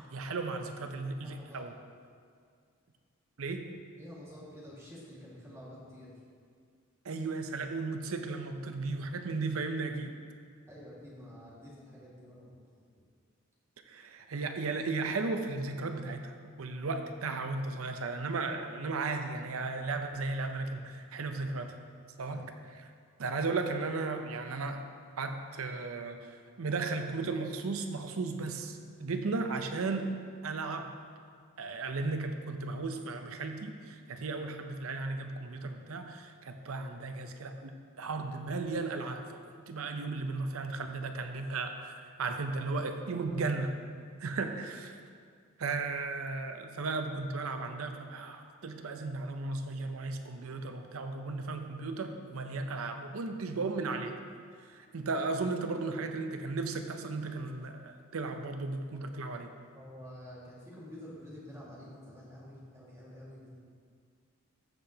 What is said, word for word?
يا حلو مع الذكريات اللي او ليه؟ ليه مصاب كده والشيفت اللي كان بيخلي عربيات تطير. ايوه يا سلام، والموتوسيكل لما بتطير بيه وحاجات من دي، فاهمني اكيد. ايوه اكيد، ما عديت الحاجات دي بقى. هي هي هي حلوه في الذكريات بتاعتها والوقت بتاعها وانت صغير ساعتها، انما انما عادي يعني، هي لعبه زي لعبه لكن حلوه في ذكرياتها. صح؟ انا عايز اقول لك ان انا يعني انا قعدت مدخل الكروت المخصوص مخصوص بس جيتنا عشان العب، لان كنت مهووس بخالتي، كانت هي اول حد في العيله يعني جاب كمبيوتر بتاع، كانت بقى عندها جهاز كده هارد مليان العاب، فكنت بقى اليوم اللي بنروح فيه عند خالتي ده كان بيبقى عارف انت اللي هو يوم الجنه. فبقى كنت بلعب عندها، فضلت بقى ازن عليهم وانا صغير وعايز كمبيوتر وبتاع، وجابوا لنا فعلا كمبيوتر مليان العاب وما كنتش بقوم من عليه. انت اظن انت برضه من الحاجات اللي انت كان نفسك تحصل انت كان تلعب برضه كمبيوتر تلعب عليه. هو كان في كمبيوتر اوريدي بنلعب عليه من زمان قوي قوي قوي قوي،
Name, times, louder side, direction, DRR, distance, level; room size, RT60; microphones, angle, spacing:
voice 1, 0.0-1.7 3.4-3.6 7.0-10.1 13.9-21.8 22.2-22.4 22.8-22.9 23.2-24.8 25.2-30.1 30.4-30.9 31.6-43.7 44.2-45.0 45.6-54.2 54.6-59.5, right 3 dB, 75° right, 6 dB, 0.6 m, -35 dB
voice 2, 1.2-1.8 4.0-6.1 10.7-12.5 22.2-22.4 59.7-63.6, equal, 15° right, -7 dB, 1.9 m, -49 dB
14.5 x 5.9 x 2.8 m, 2.1 s
head